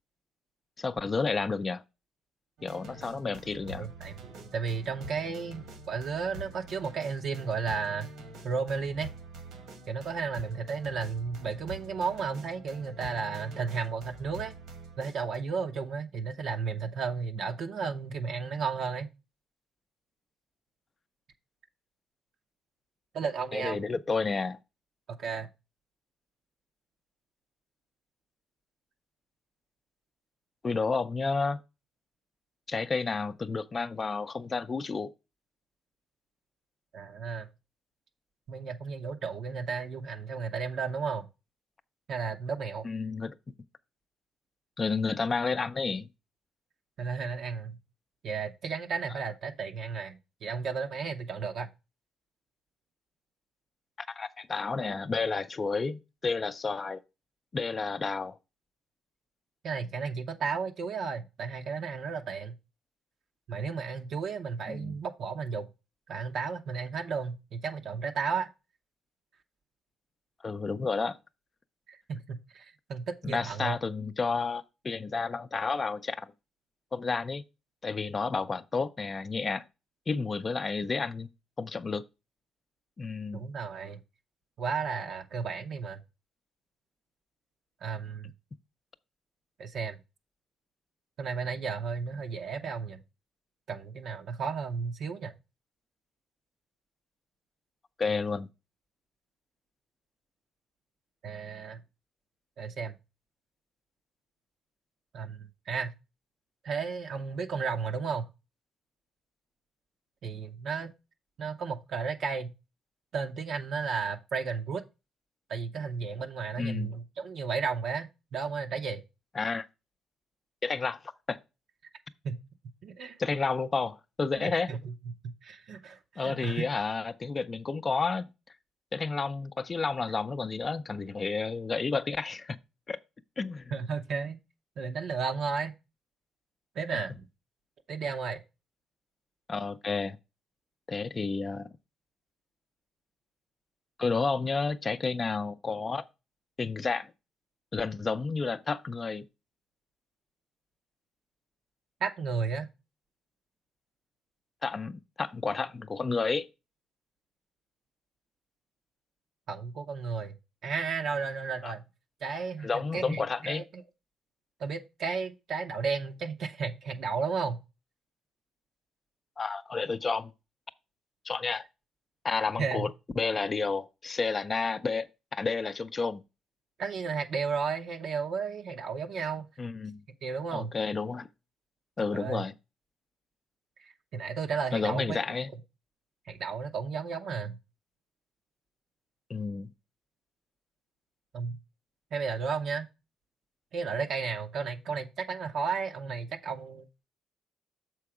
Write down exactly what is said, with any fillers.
Sao quả dứa lại làm được nhỉ? Kiểu nó sao nó mềm thịt được nhỉ? tại, tại vì trong cái quả dứa nó có chứa một cái enzyme gọi là bromelain ấy, kiểu nó có khả năng làm mềm thịt ấy, nên là vậy cứ mấy cái món mà ông thấy kiểu người ta là thịt hầm hoặc thịt nướng ấy, người ta cho quả dứa vào chung ấy thì nó sẽ làm mềm thịt hơn, thì đỡ cứng hơn khi mà ăn nó ngon hơn ấy. Tới lượt ông nghe Thế thì không? đến lượt tôi nè. Ok. Tôi đố ông nhá. Trái cây nào từng được mang vào không gian vũ trụ? À, mấy nhà không gian vũ trụ cái người ta du hành xong người ta đem lên đúng không, hay là đố Ừ, mẹo? người, người người ta mang lên ăn đấy. Hay là, hay là ăn? Vậy là chắc chắn cái trái này phải là trái tiện ăn rồi, vậy ông cho tôi đáp án này tôi chọn được á. Trái táo nè, B là chuối, C là xoài, D là đào. Cái này khả năng chỉ có táo với chuối thôi, tại hai cái đó nó ăn rất là tiện, mà nếu mà ăn chuối á, mình Ừ. phải bóc vỏ mình dục, còn ăn táo á, mình ăn hết luôn, thì chắc phải chọn trái táo á. Ừ đúng rồi đó. Phân tích dư luận NASA luôn. từng cho phi hành gia mang táo vào trạm không gian ấy, tại vì nó bảo quản tốt nè, nhẹ, ít mùi với lại dễ ăn, không trọng lực. Ừ. Đúng rồi, quá là cơ bản đi mà. um, để xem, cái này phải nãy giờ hơi nó hơi dễ với ông nhỉ, cần cái nào nó khó hơn xíu nha. Ok luôn. à, để xem. Um, à thế ông biết con rồng mà đúng không, thì nó nó có một loại trái cây tên tiếng Anh nó là dragon fruit, tại vì cái hình dạng bên ngoài nó Ừ. nhìn giống như vảy rồng vậy á, đó không phải là trái gì? À, trái thanh long. Trái thanh long đúng không? Tôi dễ thế. Ờ thì hả, tiếng Việt mình cũng có trái thanh long, có chữ long là dòng nó còn gì nữa, cần gì phải gợi ý vào tiếng Anh. Ok, tôi định đánh lừa ông thôi. Tiếp nè, tiếp đi ông ơi. Ok, thế thì ờ, tôi đố ông nhớ trái cây nào có hình dạng gần giống như là thấp người. Áp người á? Thận, thận quả thận của con người ấy. Phận của con người à, à rồi, rồi rồi rồi rồi. Trái cái Giống cái giống hạt quả thận cái, ấy. cái tôi biết cái trái đậu đen, trái, trái hạt, hạt đậu đúng không? À, thôi để tôi cho ông chọn nha. A là măng cụt, B là điều, C là na, B à D là chôm chôm. Tất nhiên là hạt điều rồi, hạt điều với hạt đậu giống nhau. Ừ, Hạt điều đúng ok không? đúng rồi. Ừ đúng Rồi, rồi. thì nãy tôi trả lời hạt Nó giống đậu hình với dạng ấy. hạt đậu nó cũng giống giống à. Ừ. Không. Thế bây giờ đúng không nhá, cái loại trái cây nào, câu này câu này chắc chắn là khó ấy. Ông này chắc ông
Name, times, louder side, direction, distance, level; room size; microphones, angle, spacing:
voice 1, 0.8-1.8 2.6-3.9 23.5-24.6 30.6-31.6 32.7-35.1 42.8-43.3 44.8-46.1 54.2-57.0 57.5-58.4 64.7-65.0 70.4-71.2 73.2-76.3 76.9-77.4 77.8-79.6 80.1-81.3 81.6-82.0 83.0-83.5 98.0-98.5 116.6-116.9 119.4-119.7 120.6-121.0 121.3-121.4 123.2-124.7 126.2-128.3 128.9-132.6 132.9-133.0 133.4-133.7 139.5-140.2 140.9-141.7 144.0-146.0 146.6-147.1 147.7-149.2 154.6-154.9 155.2-156.5 161.6-161.7 162.6-163.6 169.4-170.3 171.2-171.6 172.2-176.2 179.6-180.0 180.5-181.3 182.0-182.5 184.7-185.5 189.3-189.7, left 4 dB, 35° left, 0.5 m, -31 dB
sound 1, 2.6-15.4, right 1 dB, 85° right, 1.7 m, -46 dB
voice 2, 3.8-8.1 8.4-9.1 9.9-14.5 15.0-19.1 23.1-23.8 25.2-25.5 36.9-37.5 38.5-41.3 42.1-42.9 47.0-47.8 48.2-51.7 59.6-62.6 63.5-65.7 66.1-68.5 71.9-73.8 83.3-84.0 84.6-86.0 87.8-88.3 89.6-90.0 91.2-93.0 93.7-95.3 101.2-101.8 102.6-102.9 105.1-105.9 106.6-108.3 110.2-110.9 111.4-112.5 113.1-114.8 115.5-119.0 122.2-122.4 122.8-123.2 124.4-124.9 125.2-126.7 133.7-134.4 134.8-135.7 136.8-137.2 137.9-138.4 152.0-152.7 159.5-160.4 160.6-161.8 162.2-163.8 164.6-167.6 172.6-172.9 176.8-179.5 180.2-180.7 182.1-182.4 183.8-185.2 186.3-187.6 191.3-191.6 192.1-192.9 193.7-196.9, right 5 dB, 65° right, 0.7 m, -33 dB
6.8 x 4.5 x 4.8 m
cardioid pair, 90°, 0 cm